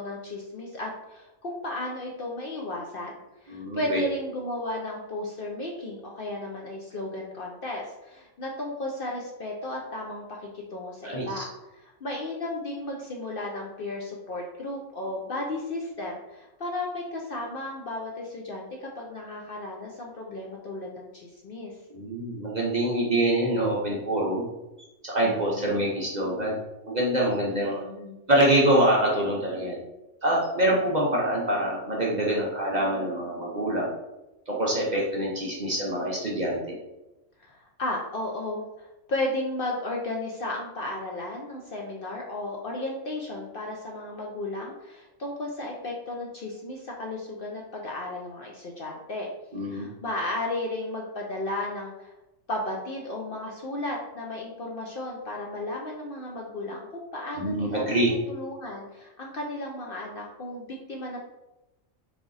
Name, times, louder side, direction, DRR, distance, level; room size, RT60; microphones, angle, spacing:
voice 1, 0.0-3.1 3.4-21.7 25.2-25.8 27.5-28.2 37.4-49.3 49.6-52.1 52.5-56.9 57.1-61.2, left 2 dB, 55° left, -1 dB, 0.7 m, -34 dB
voice 2, 3.5-4.0 11.0-11.5 21.9-24.4 25.0-26.6 26.8-27.8 28.3-29.8 30.2-33.9 34.5-36.8 49.5-49.9 57.3-58.1, right 1 dB, 40° right, -3 dB, 0.7 m, -25 dB
3.6 x 3.4 x 3.9 m, 0.99 s
omnidirectional pair, 1.4 m